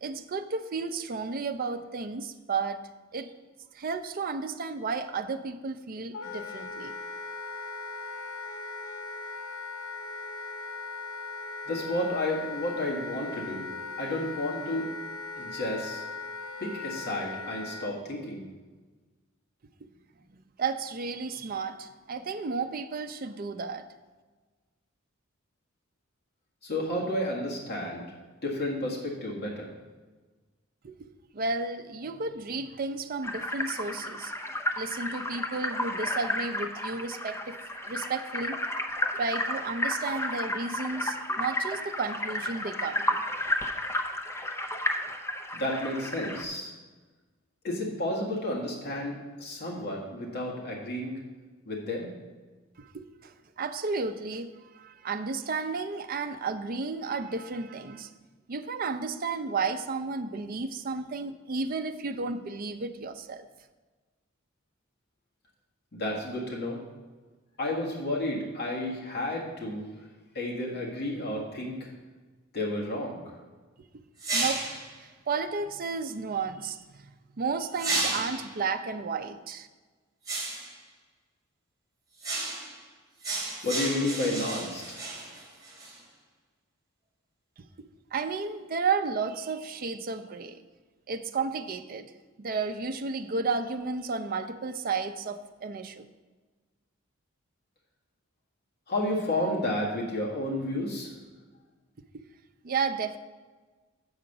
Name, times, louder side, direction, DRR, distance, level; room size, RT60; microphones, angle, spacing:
voice 1, 0.0-2.8 3.1-3.3 3.7-6.9 20.6-23.9 30.8-31.1 31.3-34.3 34.8-37.6 37.8-38.6 39.2-43.2 52.8-58.1 58.5-63.5 74.3-74.6 75.0-79.7 87.6-87.7 88.1-90.6 91.1-92.1 92.4-96.1 102.1-102.2 102.6-103.2, right 4 dB, 45° right, 8 dB, 0.5 m, -33 dB
Wind instrument woodwind instrument, 6.1-17.9, left 4 dB, 85° left, 0.6 m, -39 dB
voice 2, 11.7-13.7 14.0-14.9 15.4-16.0 16.6-18.5 26.6-28.0 28.4-29.7 45.5-46.7 47.6-51.1 51.7-52.1 65.9-66.8 67.6-69.9 70.3-71.9 72.5-73.2 83.6-85.0 98.9-101.1, left 1 dB, 50° left, -3 dB, 1.7 m, -31 dB
sound 1, 33.2-46.4, left 1 dB, 15° left, 0.6 m, -32 dB
sound 2, 74.2-74.9 77.7-78.5 80.2-80.7 82.2-82.8 83.2-86.0, right 2 dB, 20° right, 2.1 m, -32 dB
7.9 x 5.0 x 6.6 m, 1.3 s
head